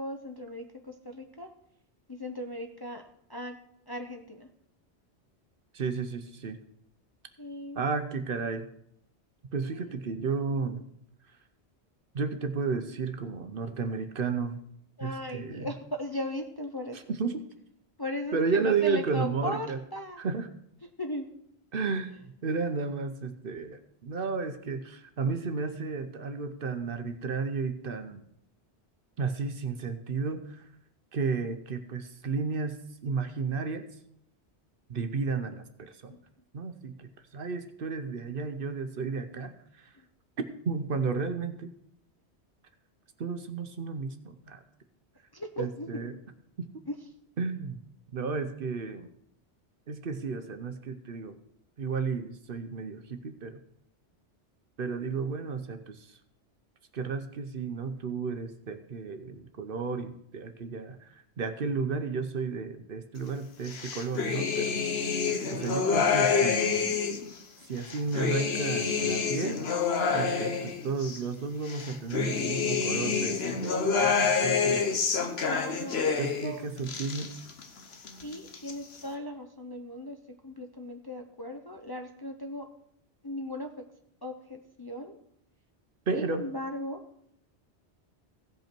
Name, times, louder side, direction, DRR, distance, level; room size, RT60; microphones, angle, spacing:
voice 1, 0.0-1.5 2.1-3.0 3.3-3.6 3.9-4.5 7.4-7.8 9.5-10.3 15.0-17.0 18.0-20.2 21.0-21.3 36.1-36.2 45.3-46.0 46.9-47.0 75.5-76.1 76.4-76.7 78.2-80.2 80.4-82.7 83.2-83.7 84.2-85.2 86.1-87.0, left 1 dB, 25° left, 4 dB, 0.5 m, -37 dB
voice 2, 5.7-6.6 7.7-8.7 9.5-10.8 12.1-14.6 15.0-15.7 16.9-17.4 18.3-19.8 20.2-20.5 21.7-22.2 22.4-28.2 29.2-30.6 31.1-32.7 33.0-33.8 34.9-36.2 36.5-39.9 40.7-41.7 43.2-44.6 45.6-46.2 46.6-46.7 47.4-47.8 48.1-49.1 49.9-51.4 51.8-53.6 54.8-56.2 56.9-64.8 65.5-66.9 67.7-69.6 70.1-74.8 76.2-77.3 86.1-86.5, right 4 dB, 55° right, 8 dB, 0.9 m, -33 dB
sound 1, 63.7-67.3 67.8-71.2 71.7-76.5 76.8-77.7 77.9-78.7, left 5 dB, 65° left, 1.2 m, -28 dB
16.5 x 5.5 x 4.4 m, 0.73 s
omnidirectional pair, 1.1 m